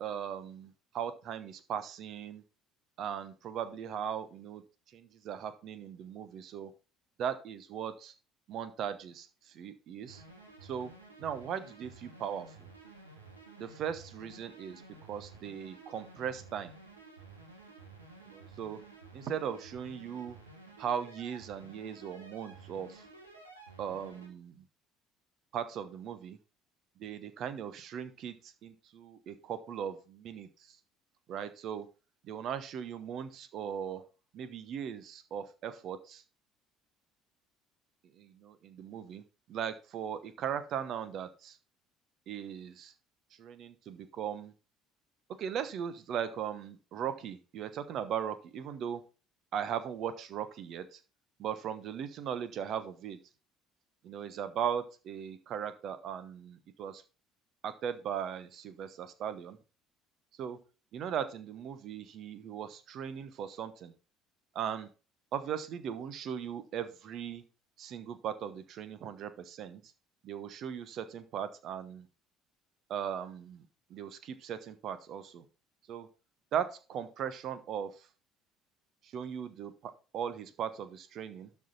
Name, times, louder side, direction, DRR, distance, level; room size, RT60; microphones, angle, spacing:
voice 1, 0.0-2.4 3.0-4.6 4.9-6.7 7.2-8.1 8.5-10.2 10.6-10.9 11.2-12.7 13.6-16.7 18.2-18.8 19.1-20.4 20.8-23.1 23.8-24.6 25.5-26.4 27.0-30.8 31.3-31.9 32.2-34.0 34.3-36.2 38.1-41.6 42.3-42.9 43.3-44.5 45.4-49.0 49.5-51.0 51.4-53.2 54.0-57.0 57.6-59.6 60.4-60.6 60.9-63.9 64.5-64.9 65.3-67.4 67.8-69.9 70.2-72.1 72.9-75.5 75.9-76.1 76.5-78.1 79.0-81.5, right 8 dB, 50° right, 12 dB, 1.1 m, -38 dB
sound 1, 10.1-24.3, right 3 dB, 90° right, 1.5 m, -53 dB
12.5 x 4.6 x 4.0 m, 0.32 s
figure-of-eight pair, 55°, 0 cm